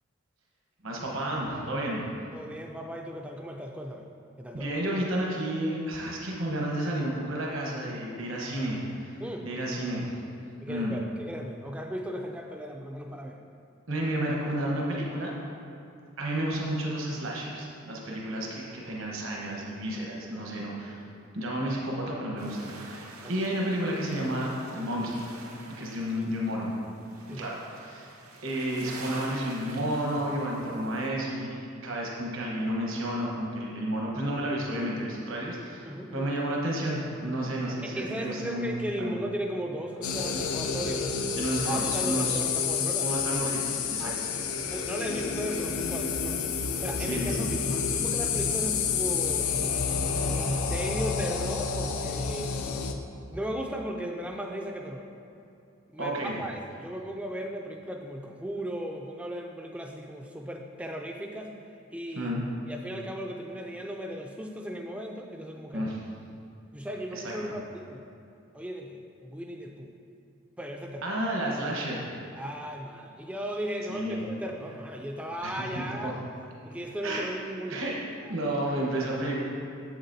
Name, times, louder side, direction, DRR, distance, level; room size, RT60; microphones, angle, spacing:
voice 1, 0.8-2.0 4.5-10.2 10.7-10.9 13.9-15.3 16.2-21.0 21.3-25.2 25.8-26.7 27.3-28.1 28.4-39.1 41.4-42.4 43.0-44.1 47.0-47.5 56.0-56.4 62.2-62.4 65.7-66.0 67.1-67.5 71.0-72.0 73.9-74.2 75.4-76.1 77.0-77.2 77.7-78.0 78.3-79.4, right 1 dB, 75° right, -3 dB, 1.1 m, -31 dB
voice 2, 2.3-4.0 4.4-4.7 9.2-9.5 10.6-13.4 19.9-20.5 23.2-23.5 26.2-26.3 27.3-27.5 35.9-36.3 37.8-41.3 41.7-43.1 44.0-44.2 44.6-46.5 46.8-49.5 50.2-52.6 53.3-55.1 55.9-62.3 62.7-65.9 66.7-68.1 68.5-69.9 70.6-71.1 72.3-76.2 76.6-78.0 78.3-78.4, equal, 5° right, 2 dB, 0.3 m, -36 dB
sound 1, 22.4-31.1, right 3 dB, 90° right, 0.8 m, -47 dB
sound 2, 40.0-52.9, left 6 dB, 85° left, 0.5 m, -29 dB
7.9 x 7.5 x 2.7 m, 2.7 s
head